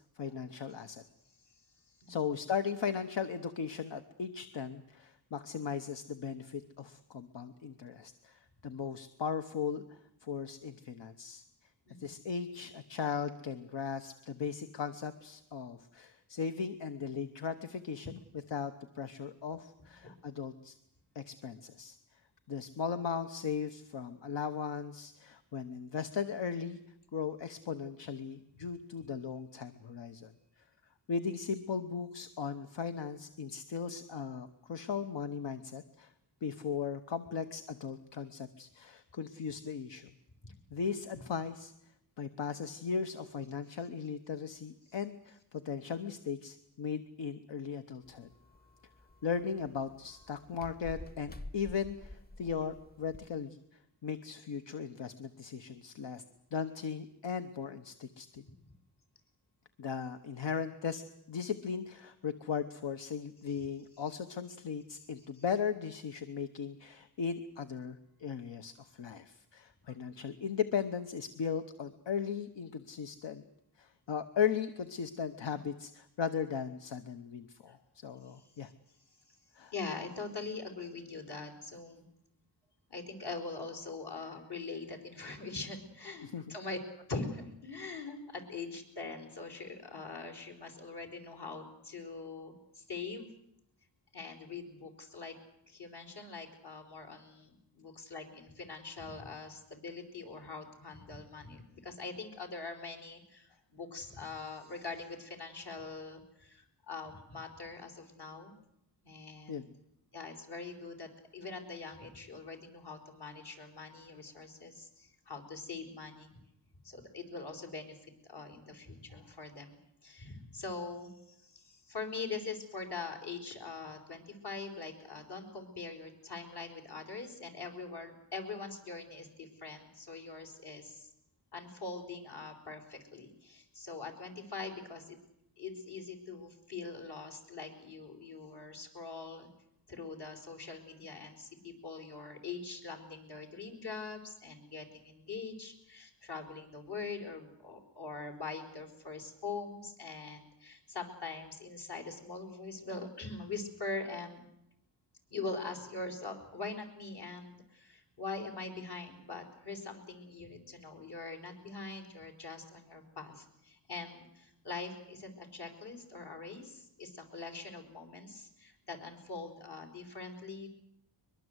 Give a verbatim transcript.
financial asset. So starting financial education at age ten maximizes the benefit of compound interest, the most powerful force in finance. At this age, a child can grasp the basic concepts of saving and delayed gratification without the pressure of adult expenses. The small amounts saved from allowance, when invested early, grow exponentially due to the long time horizon. Reading simple books on finance instills a crucial money mindset before complex adult concepts confuse the issue. This advice bypasses years of financial illiteracy and potential mistakes made in early adulthood. Learning about the stock market and even theoretically makes future investment decisions less daunting and more instinctive. The inherent dis- discipline required for saving also translates into better decision making in other areas of life. Financial independence is built on early inconsistent, uh, early consistent habits rather than sudden windfall. So yeah. Yeah, I totally agree with you that. So I think I will also uh, relay that information to my daughter at age ten. So she uh, she must already know how to save and read books like you mentioned, like uh, more on books like in financial uh, stability or how to handle money. Because I think uh, there are many books uh, regarding with financial um, matter as of now. Yeah. And yeah, it's very good that even at the young age, you already know how to manage your money, resources, how to save money. So that it will also benefit uh, in the future for them. So for me, this is for the age uh, twenty-five. Like, uh, don't compare your timeline with others, and everyone everyone's journey is different. So yours is unfolding uh, perfectly. So at twenty-five, because it's it's easy to feel lost, like you you are scroll through the social media and see people your age landing their dream jobs and getting engaged, traveling the world, or or, or buying their first homes. And sometimes inside a small voice will whisper, and you will ask yourself, why not me? And why am I behind? But here's something you need to know: you're not behind, you're just on your path. And life isn't a checklist or a race, it's a collection of moments that unfold uh, differently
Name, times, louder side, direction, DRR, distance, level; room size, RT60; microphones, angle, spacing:
voice 1, 0.1-1.0 2.1-11.4 12.0-20.8 21.1-22.0 22.5-26.8 27.1-30.3 31.1-36.1 36.4-40.1 40.7-41.7 42.2-48.3 49.2-53.6 54.0-56.2 56.5-58.4 59.8-73.4 73.8-77.8 78.0-78.7 79.5-79.7 86.2-86.4 109.5-109.7, left 6 dB, 85° left, 9 dB, 1.1 m, -37 dB
voice 2, 1.4-2.3 11.9-12.2 20.0-20.1 40.4-40.5 41.1-41.2 48.4-49.2 58.6-58.7 63.5-63.7 65.0-65.1 65.3-65.4 69.9-70.0 75.4-75.6 77.6-77.8 78.2-78.6 79.3-79.4 79.7-82.1 82.9-86.8 87.1-93.3 94.1-95.4 95.7-108.5 109.0-109.7 110.1-116.3 116.8-131.1 131.5-135.2 135.6-139.5 139.9-154.5 155.3-170.7, left 4 dB, 65° left, 3 dB, 4.8 m, -43 dB
sound 1, 48.0-53.3, left 1 dB, 20° left, 0.9 m, -50 dB
22.5 x 22.0 x 8.1 m, 0.79 s
wide cardioid pair, 95°, 43 cm